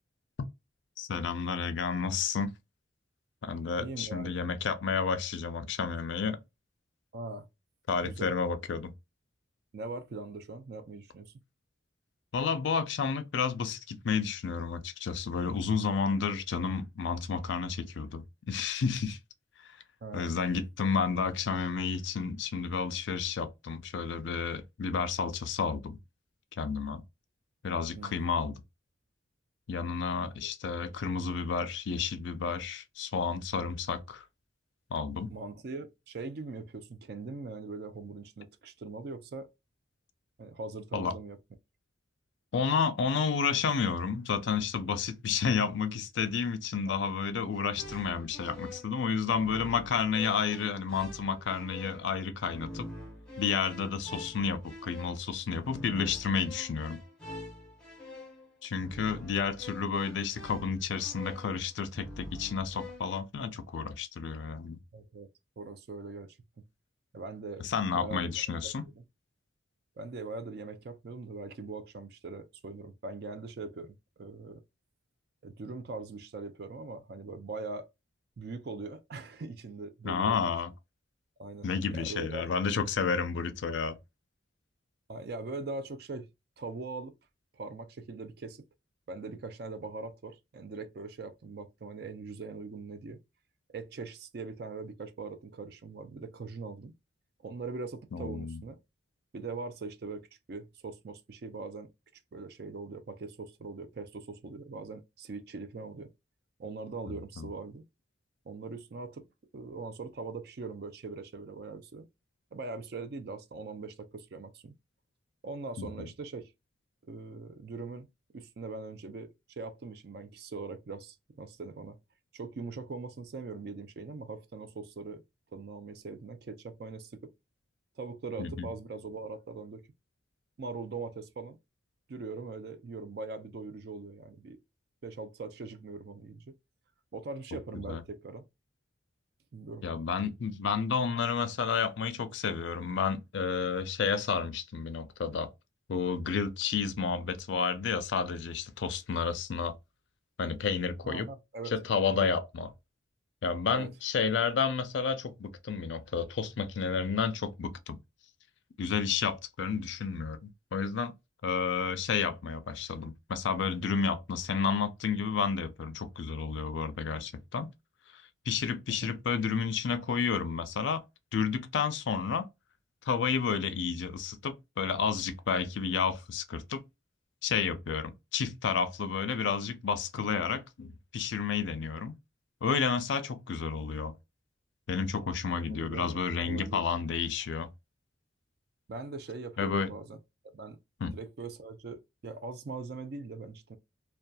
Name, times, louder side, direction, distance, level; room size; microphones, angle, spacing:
voice 1, 1.0-2.5 3.4-6.4 7.9-8.9 12.3-19.2 20.1-26.0 26.6-27.0 27.6-28.6 29.7-34.2 34.9-35.3 40.9-41.1 42.5-52.9 53.4-57.0 58.6-64.8 67.6-68.8 80.0-80.7 81.6-84.0 98.1-98.6 107.4-107.5 115.8-116.1 128.4-128.7 137.9-138.0 139.8-145.5 145.9-149.7 150.4-151.3 151.7-152.7 153.4-158.0 158.8-161.1 161.4-167.7 168.1-171.0 171.3-172.5 173.0-176.8 177.4-182.2 182.6-184.1 184.9-187.7 189.6-189.9 191.0-191.1, left 6 dB, 70° left, 0.4 m, -31 dB
voice 2, 3.8-4.3 7.1-7.5 8.0-8.4 9.7-11.3 20.0-20.3 28.0-28.5 35.3-39.5 40.4-41.4 46.9-47.0 64.9-65.3 65.6-66.4 67.1-68.4 68.9-69.0 70.0-74.6 75.4-77.9 78.4-80.5 81.4-82.5 85.1-86.3 86.6-87.1 87.5-88.6 89.1-93.2 93.7-96.9 97.4-98.8 99.3-101.9 102.3-106.1 106.6-107.9 108.5-109.2 109.5-112.1 112.5-114.7 115.4-116.5 117.1-118.1 118.3-122.0 122.3-125.2 125.5-127.3 128.0-129.8 130.6-131.6 132.1-134.6 135.0-136.6 137.1-138.4 139.5-139.9 151.0-151.7 152.1-152.3 153.7-153.9 169.0-169.1 185.7-186.9 188.9-190.2 190.5-190.8 191.1-193.8, right 3 dB, 55° right, 0.4 m, -41 dB
sound 1, 47.5-63.2, left 1 dB, 5° left, 0.6 m, -46 dB
2.6 x 2.2 x 2.2 m
head